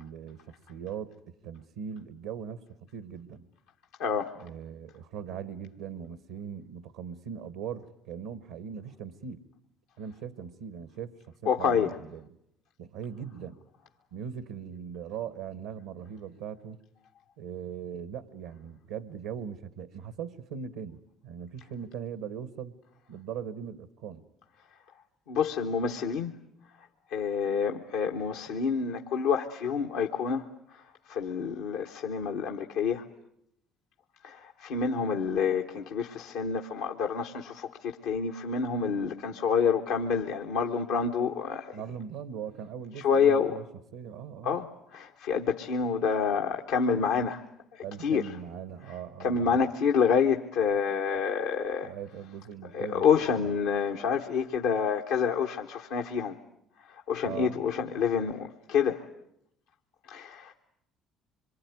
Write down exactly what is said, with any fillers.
الشخصيات، التمثيل، الجو نفسه خطير جدا. اه آه، اخراج عالي جدا، ممثلين متقمصين الادوار كانهم حقيقيين، مفيش تمثيل. انا مش شايف تمثيل، انا شايف الشخصيات حقيقيه واقعية. قدامي، واقعيه جدا. ميوزك الرائع، النغمه الرهيبه بتاعته. آه لا يعني بجد جو مش هتلاقي، ما حصلش في فيلم تاني، يعني مفيش فيلم تاني يقدر يوصل للدرجه دي من الاتقان. بص الممثلين آه، آه، ممثلين كل واحد فيهم أيقونة في السينما الأمريكية. في منهم اللي كان كبير في السن فما قدرناش نشوفه كتير تاني، وفي منهم اللي كان صغير وكمل، يعني مارلون براندو آه، مارلون براندو هو كان اول جزء شوية و... بيعمل شخصيه اه اه اه في الباتشينو ده كمل معانا قال كمل كتير، معانا اه اه كمل معانا اه كتير لغاية آه، لغايه الجزء الثالث. اوشن آه، مش عارف ايه كده، كذا اوشن شفناه فيهم، اوشن اه ثمانية واوشن حداشر وكده.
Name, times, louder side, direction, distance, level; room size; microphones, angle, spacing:
voice 1, 0.0-2.6 2.9-3.5 4.4-9.4 10.0-11.2 11.6-12.3 12.8-13.6 14.1-16.8 17.4-22.8 23.1-24.3 28.5-28.7 41.7-43.7 43.9-44.6 47.8-49.6 51.8-53.1 53.4-53.5 57.2-57.6, right 8 dB, 85° right, 1.1 m, -40 dB
voice 2, 4.0-4.3 11.4-11.9 25.3-26.4 27.1-30.4 30.7-33.0 34.2-41.8 43.0-43.6 44.4-47.4 47.7-48.3 49.2-51.9 52.6-56.4 56.9-59.0 60.1-60.5, left 6 dB, 80° left, 1.2 m, -28 dB
26.0 x 24.0 x 9.5 m
hypercardioid pair, 65°, 0 cm